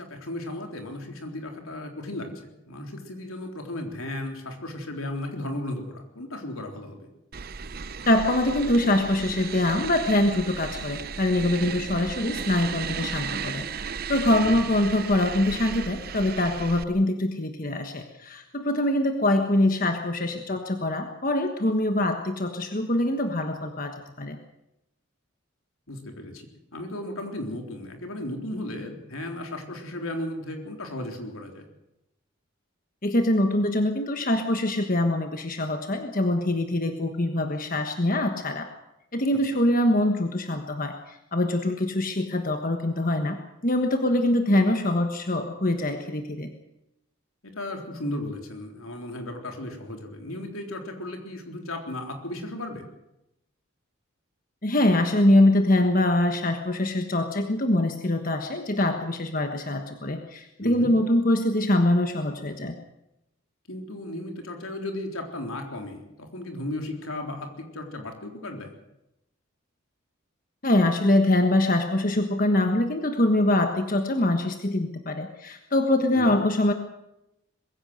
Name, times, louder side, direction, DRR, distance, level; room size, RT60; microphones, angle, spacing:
voice 1, 0.0-2.3 2.7-7.1 14.3-14.6 25.9-26.5 26.7-31.6 47.4-52.8 60.6-60.9 63.7-68.7 76.1-76.4, left 1 dB, 80° left, 3 dB, 3.7 m, -35 dB
sound 1, 7.3-16.8, right 6 dB, 45° right, 0.7 m, -35 dB
voice 2, 8.1-24.4 33.0-38.7 39.1-43.4 43.6-46.5 54.6-62.8 70.6-76.7, left 1 dB, 40° left, 5 dB, 1.3 m, -24 dB
22.0 x 16.0 x 7.9 m, 0.88 s
head